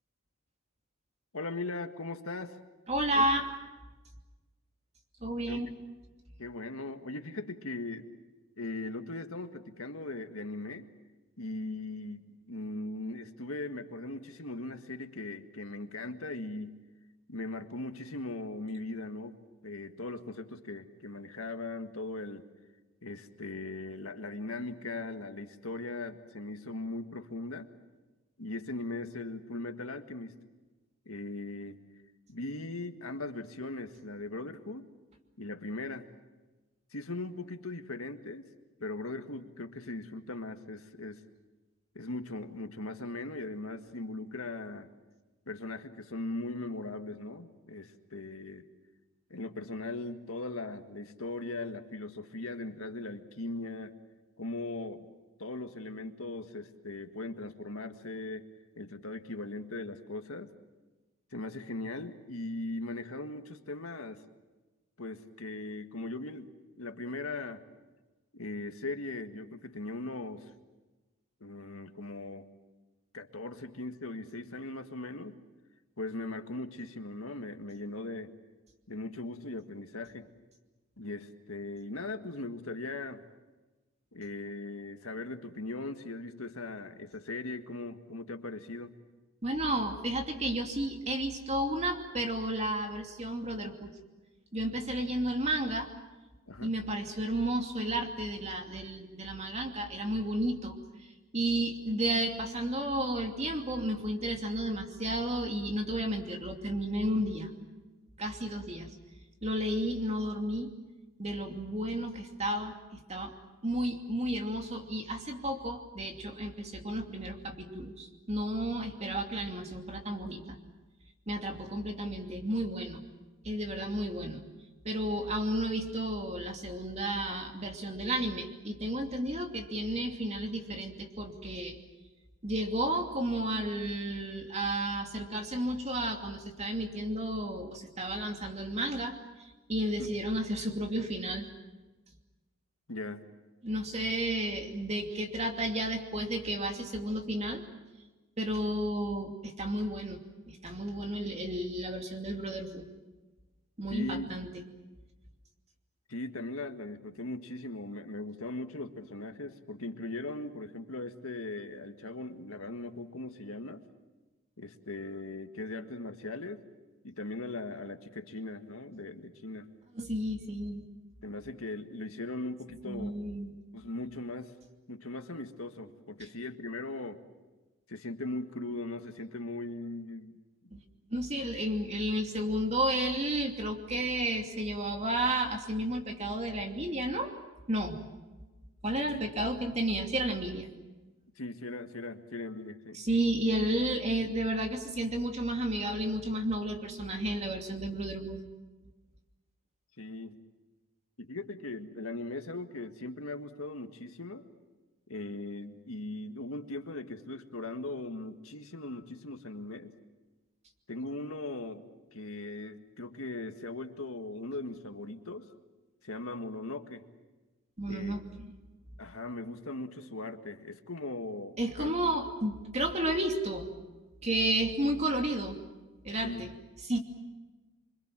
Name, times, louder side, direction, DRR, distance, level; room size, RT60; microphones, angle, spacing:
voice 1, 1.3-2.6 3.1-3.3 5.5-5.7 6.4-8.1 8.6-10.8 11.4-16.8 17.3-22.5 23.0-27.7 28.4-30.4 31.1-31.8 32.3-34.9 35.4-36.1 36.9-38.5 38.8-41.2 42.0-44.9 45.5-48.7 49.3-54.0 54.4-55.1 55.4-58.5 58.8-60.5 61.3-64.2 65.0-66.5 66.8-67.6 68.3-70.5 71.4-72.5 73.1-75.4 76.0-78.3 78.9-80.3 81.0-83.2 84.1-89.0 96.5-96.7 140.0-140.1 142.9-143.2 153.9-154.3 156.1-163.8 164.6-166.6 167.0-169.7 171.2-173.2 173.7-174.5 174.9-177.2 177.9-180.3 181.5-181.6 189.1-189.2 191.4-193.0 200.0-200.4 201.2-204.5 205.1-209.9 210.9-211.8 212.1-215.5 216.0-217.1 217.9-218.2 219.0-221.9 226.2-226.5, left 2 dB, 85° left, 7 dB, 1.8 m, -39 dB
voice 2, 2.9-3.5 5.2-5.7 89.4-93.9 94.5-95.9 96.6-100.8 101.3-107.5 108.2-108.9 109.4-110.7 111.2-113.3 113.6-120.6 121.3-123.0 123.4-124.4 124.8-131.8 132.4-141.5 143.6-147.6 148.4-150.2 150.5-152.9 153.8-154.5 169.9-170.8 172.9-173.5 180.7-180.8 181.1-187.3 187.7-188.0 188.8-190.7 192.9-198.4 217.8-218.5 221.6-223.7 224.2-225.6 226.0-226.5 226.9-227.0, right 1 dB, 30° right, 4 dB, 2.7 m, -32 dB
26.5 x 24.5 x 7.5 m, 1.2 s
head